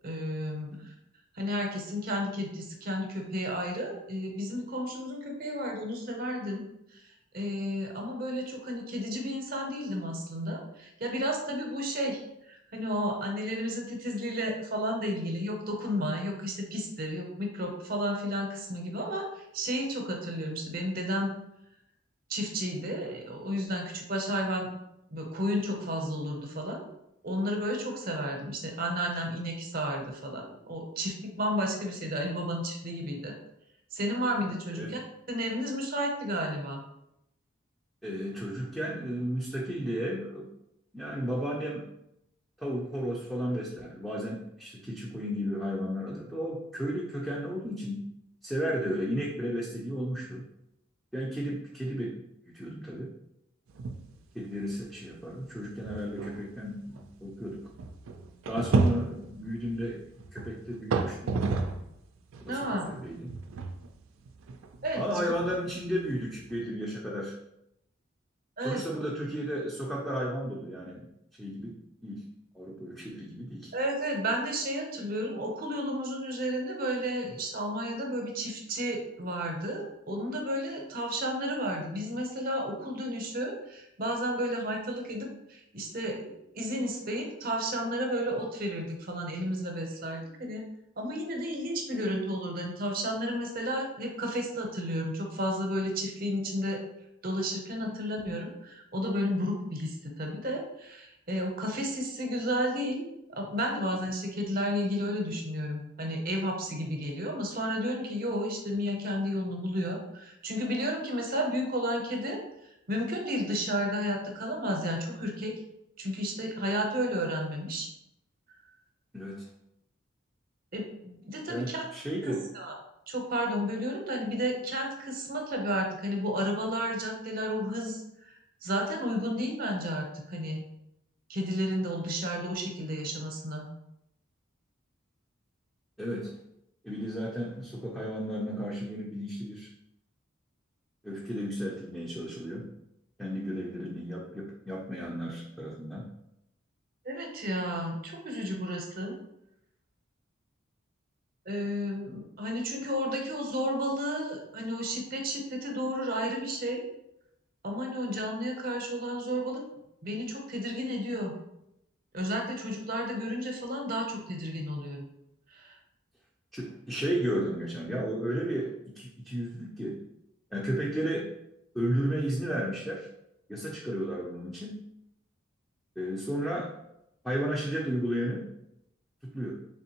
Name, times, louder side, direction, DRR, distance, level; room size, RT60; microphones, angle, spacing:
voice 1, 0.0-0.7 1.3-6.7 6.9-7.0 7.3-21.3 22.3-24.7 25.1-26.9 27.2-33.3 33.9-35.0 35.3-36.8 62.5-62.8 64.8-65.4 68.6-68.8 73.7-90.7 91.0-96.8 97.2-103.0 103.3-112.4 112.9-115.5 116.0-117.9 120.7-121.9 122.2-122.7 123.1-130.7 131.3-133.7 147.0-149.2 151.5-156.8 157.6-159.6 160.0-161.3 162.1-165.1 165.5-165.8, equal, 45° right, 2 dB, 0.7 m, -32 dB
voice 2, 38.0-40.5 40.9-41.9 42.6-48.0 48.4-50.5 51.1-52.2 52.5-53.1 54.3-57.6 58.5-60.0 60.3-61.3 62.4-63.3 65.0-67.4 68.6-71.1 71.4-72.2 72.5-73.7 119.1-119.5 121.5-122.5 136.0-136.3 136.8-139.7 141.0-142.7 143.2-146.1 166.5-170.0 170.5-171.3 171.7-173.1 173.5-174.8 176.0-176.7 177.2-178.5 179.2-179.5, equal, ahead, -5 dB, 0.4 m, -33 dB
sound 1, 53.7-54.2 54.5-54.6 55.3-55.4 55.9-61.9 62.3-66.6, right 3 dB, 85° right, 0.4 m, -32 dB
3.5 x 3.4 x 2.8 m, 0.81 s
head